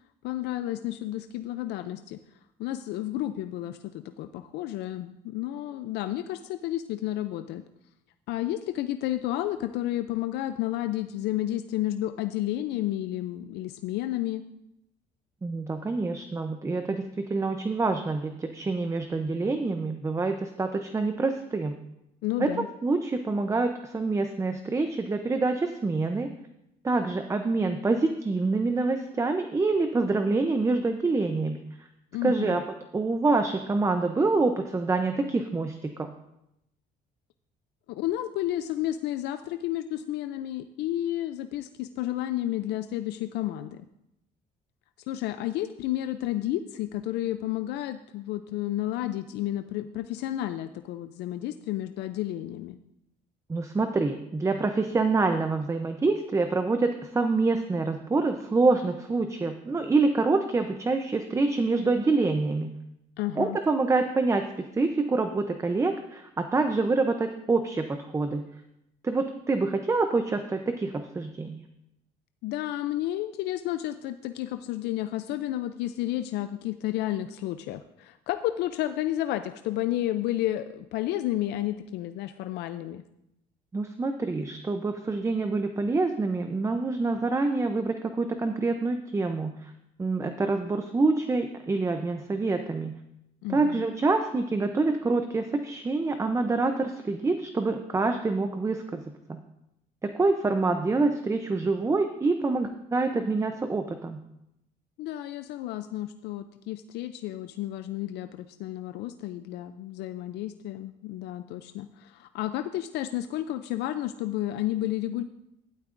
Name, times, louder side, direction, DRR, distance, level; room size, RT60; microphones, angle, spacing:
voice 1, 0.2-2.2 2.6-7.6 8.3-14.5 22.2-22.7 32.1-32.6 37.9-43.9 45.1-52.8 63.2-63.6 72.4-83.0 93.4-93.8 105.0-115.2, left 13 dB, 80° left, 9 dB, 0.4 m, -31 dB
voice 2, 15.4-21.8 22.4-26.3 26.8-31.7 32.2-32.6 32.9-36.1 53.5-62.8 63.4-68.4 69.0-71.6 83.7-89.7 90.0-93.0 93.5-99.0 99.3-99.4 100.0-104.2, right 3 dB, 15° right, 7 dB, 0.6 m, -26 dB
12.0 x 12.0 x 2.6 m, 0.84 s
cardioid pair, 110°, 17 cm